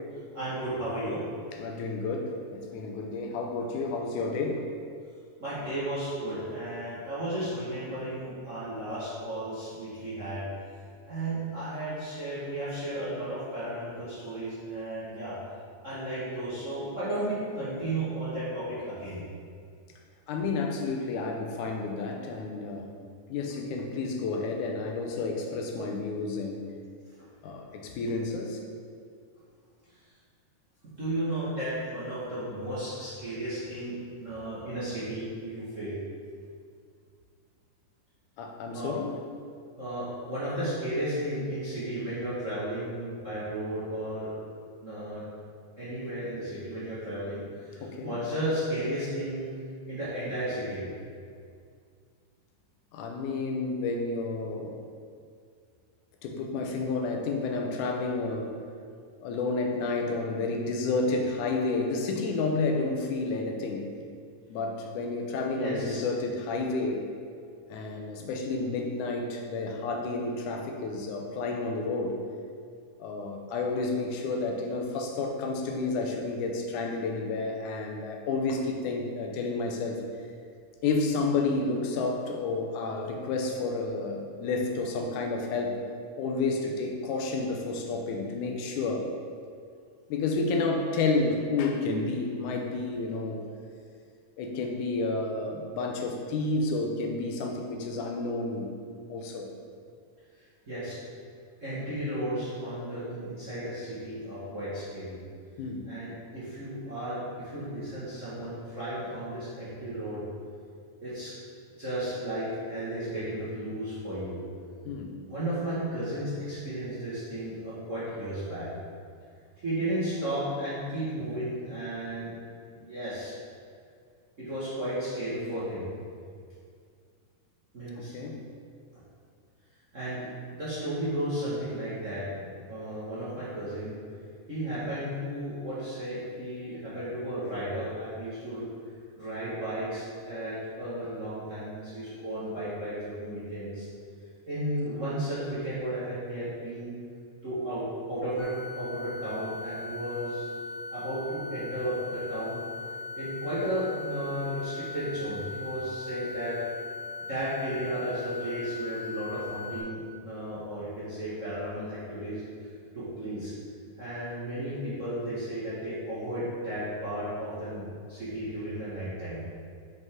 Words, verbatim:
I'm good. How are you? I'm doing good. It's been a good day. How about you? How's your day? My day was good, and I was just remembering our last calls which we had, and I had shared we have shared a lot of paranormal stories, and yeah, I like those. So why don't we continue on that topic again? I mean, absolutely, I'm fine with that. And uh, yes, you can please go ahead, and I'll also express my views and uh, experiences. Do you know that one of the most scariest thing uh, in a city you feel? I- I'm Uh, sorry. uh, One of the scariest thing in city when you're traveling by road or uh, anywhere in the city when you're traveling, Okay. what's the scariest thing in the entire city? I mean, when you're to put my finger on, I think when I'm traveling uh, alone at night on a very deserted highway, the city normally I don't feel anything. But when you're traveling on a Yes. deserted highway, and especially midnight where hardly any traffic is uh, plying on the road, uh, I always make sure that you know first thought comes to me is I shouldn't get stranded anywhere, and I always keep think, uh, telling myself if somebody looks out or uh, requests for a lift or some kind of help, always to take caution before stopping to make sure, because we cannot tell who it can be. It might be, you know, it can be a bunch of thieves or it can be something which is unknown also. Yes, empty roads on the inside the city are quite scary. Hmm. And if you are if you listen someone flying on this empty road, it's just like hell is getting loose for you. Hmm. One of my cousins experienced this thing uh, quite years back. He didn't stop and keep moving, and yes, it was quite scary for him. Means, Okay. and the story goes something like that. Uh, one of my cousin, he happened to what to say he happened to a rider, and he used to ride bikes at a, a long time. Means he used to go on bike ride during weekends. In one such weekend, what happened, he had been to out out of the out of the town, and he was about to enter the town in quite a uh, restricted zone. He was saying that that area is a place where a lot of haunting uh, or you can say paranormal activities took place, and many people they say that they avoid that part of the n- city during the night time.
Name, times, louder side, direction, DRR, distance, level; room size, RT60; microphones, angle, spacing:
voice 1, 0.3-1.2 5.4-10.4 11.1-15.4 15.8-19.2 31.0-33.9 34.2-36.0 38.7-38.9 39.8-44.3 44.8-45.2 45.8-47.4 47.7-49.4 49.9-50.8 65.5-66.0 68.2-68.3 100.7-101.0 101.6-105.2 105.8-110.2 111.0-111.3 111.8-114.4 115.3-118.7 119.6-122.3 122.8-123.3 124.4-125.8 127.7-128.1 129.9-130.2 130.6-133.9 134.5-138.6 139.2-143.8 144.5-146.9 147.4-150.4 150.9-152.6 153.1-156.6 157.3-162.4 162.9-163.5 164.0-169.4, right 1 dB, 35° right, -11 dB, 1.3 m, -34 dB
voice 2, 1.6-4.6 20.3-22.9 23.3-26.7 27.4-28.6 38.4-39.2 47.8-48.2 52.9-54.8 56.2-58.5 59.2-63.9 64.5-67.0 67.7-72.1 73.0-80.0 80.8-85.7 86.2-89.1 90.1-93.4 94.4-98.7 99.1-99.5 105.6-105.8 114.9-115.1 128.0-128.4, left 3 dB, 90° left, 2 dB, 2.2 m, -30 dB
sound 1, 148.4-159.8, left 3 dB, 40° left, 0.9 m, -39 dB
7.8 x 5.3 x 3.6 m, 2.2 s
omnidirectional pair, 3.5 m